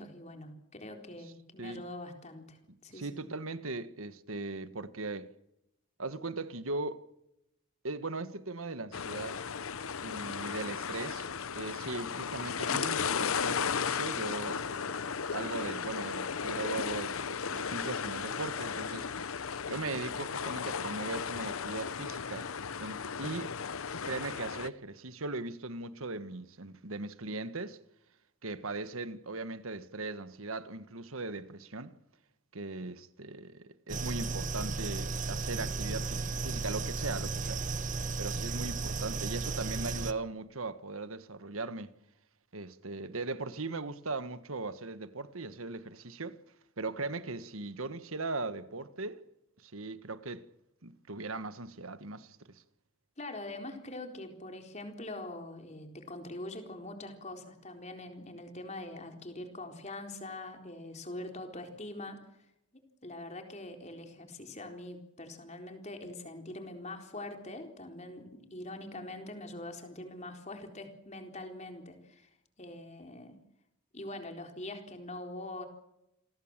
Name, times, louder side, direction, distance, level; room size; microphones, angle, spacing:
voice 1, 0.0-3.3 53.2-62.2 62.7-72.3 72.6-73.4 73.9-75.7, left 1 dB, 30° left, 4.1 m, -43 dB
voice 2, 2.9-5.3 6.0-7.0 7.8-9.4 10.0-19.1 19.7-22.5 22.8-23.5 24.0-27.8 28.4-31.9 32.5-37.6 38.2-41.9 42.5-46.4 46.8-49.2 49.6-50.5 50.8-52.6, right 3 dB, 80° right, 1.5 m, -39 dB
sound 1, 8.9-24.7, left 6 dB, 80° left, 0.8 m, -35 dB
sound 2, 33.9-40.1, right 3 dB, 35° right, 1.0 m, -34 dB
29.0 x 20.0 x 7.5 m
head